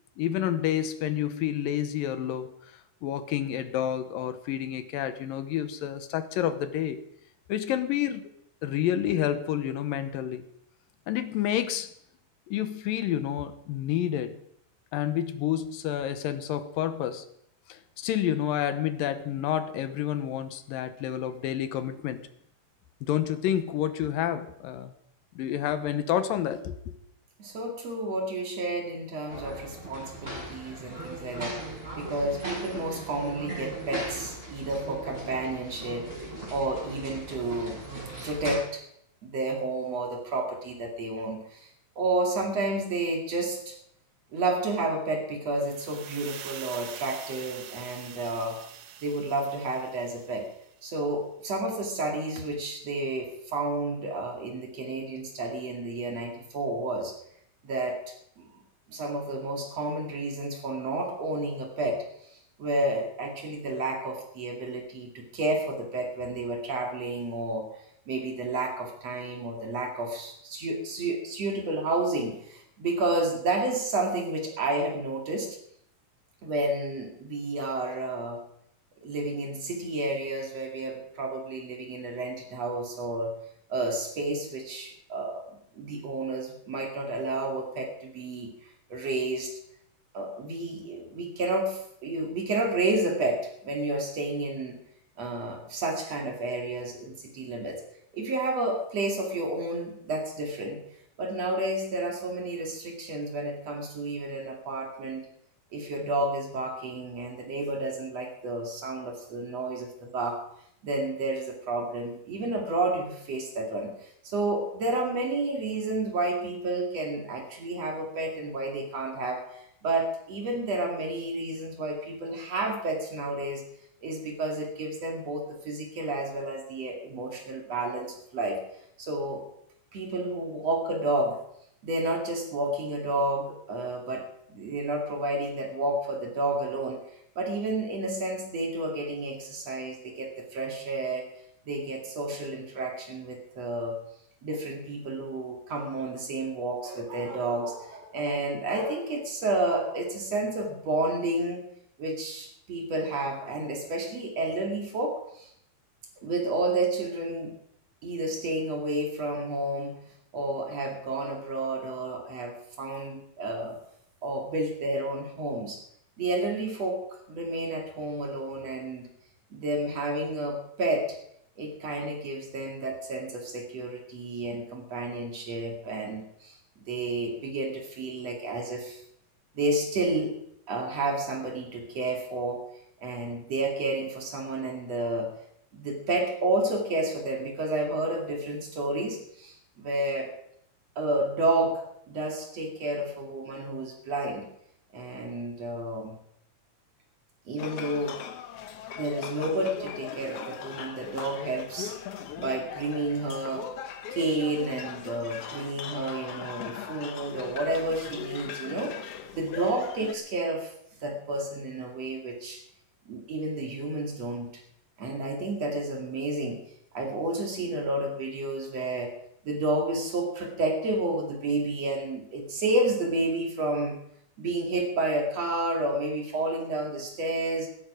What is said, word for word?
Even on days when you feel lazy or low, walking a dog or feeding a cat, you know, gives a structure of the day, which can be r- really helpful, you know, mentally. And it makes you feel, you know, needed, and which boosts uh, a sense of purpose. Still, you know, I admit that not everyone wants that level of daily commitment. Don't you think what you have? Uh, do you have any thoughts on that? So true what you shared in terms of responsibilities and things like that, because people most commonly get pets either for companionship or even to protect their home or the property that they own. Or sometimes they just love to have a pet because it's so beautiful or attractive, and uh, they would love to have it as a pet. So, some of the studies which they found uh, in the Canadian study in the year ninety-four was that some of the most common reasons for not owning a pet were actually the lack of the ability to care for the pet when they were traveling, or maybe the lack of time, or the lack of su- su- suitable housing. Because that is something which I have noticed when we are uh, living in city areas where we are probably living in a rented house or a space which uh, the owners might not allow a pet to be raised. Uh, we we cannot you, we cannot raise a pet when you're staying in uh, such kind of areas in city limits. If you have a place of your own, that's different. But nowadays there are so many restrictions when it comes to even an apartment. If your dog is barking and the neighbor doesn't like the sound of the noise of the bark, then there is a problem. Even abroad, you face that one. So there are many reasons why people can actually have a pet and why they can't have. But even there are many reasons why people have pets nowadays is because it gives them both the physical as well as the emotional balance of life. So people who walk a dog, they're not just walking a dog, uh, but they're not providing that walk for the dog alone, but even in a sense they too are getting exercise, they get the fresh air, they get social interaction with uh, different people who come on the same walks with their dogs. And I think it's a, it's a sense of bonding which people have, and especially elderly folk with all their children either staying away from home or have gone abroad or have found uh, or built their own homes. The elderly folk remain at home alone, and them having a pet, it kind of gives them that sense of security and companionship, and they begin to feel like as if they still uh, have somebody to care for, and they are caring for someone, and the the pet also cares for them. Because I've heard of different stories where a dog does take care of a woman who is blind, and um, even though there is nobody to take care of that woman, the dog helps by bringing her cane and uh, bringing her, you know, the food or whatever she needs, you know. The dog takes care of that person in a way which even the humans don't. And I think that is amazing. I've also seen a lot of videos where the dog is so protective over the baby, and it saves the baby from being hit by a car or maybe falling down the stairs.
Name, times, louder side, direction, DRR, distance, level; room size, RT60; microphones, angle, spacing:
voice 1, 0.2-2.5 3.0-7.0 7.5-8.3 8.6-10.5 11.1-11.9 12.5-14.4 14.9-17.3 17.7-22.3 23.0-24.9 25.4-26.9, left 11 dB, 85° left, 11 dB, 2.7 m, -29 dB
voice 2, 27.4-36.1 36.5-37.8 38.2-38.8 39.2-41.7 42.0-43.8 44.3-48.6 49.0-50.5 50.8-57.1 57.6-58.6 58.9-67.7 68.1-75.6 76.4-78.4 79.0-83.3 83.7-85.5 85.8-89.5 90.1-94.8 95.2-97.8 98.1-100.8 101.2-105.3 105.7-110.4 110.8-123.6 124.0-128.1 128.3-128.6 129.0-129.4 129.9-131.4 131.8-137.0 137.4-141.3 141.6-144.0 144.4-151.6 152.0-155.5 156.2-157.6 158.0-160.0 160.3-163.8 164.2-165.8 166.2-169.1 169.5-171.2 171.6-179.0 179.5-180.4 180.7-182.6 183.0-185.3 185.7-190.3 191.0-194.5 194.9-196.2 197.5-198.2 199.0-202.0 202.4-203.7 204.1-210.7 211.0-212.6 213.1-214.6 215.0-216.6 216.9-219.1 219.4-224.0 224.4-227.7, right 2 dB, 50° right, 1 dB, 3.4 m, -31 dB
sound 1, 29.3-38.6, right 2 dB, 15° right, 6.2 m, -38 dB
sound 2, 45.6-50.7, right 10 dB, 70° right, 2.2 m, -44 dB
sound 3, 197.6-210.2, left 9 dB, 70° left, 1.5 m, -39 dB
16.5 x 12.5 x 5.0 m, 0.72 s
omnidirectional pair, 3.9 m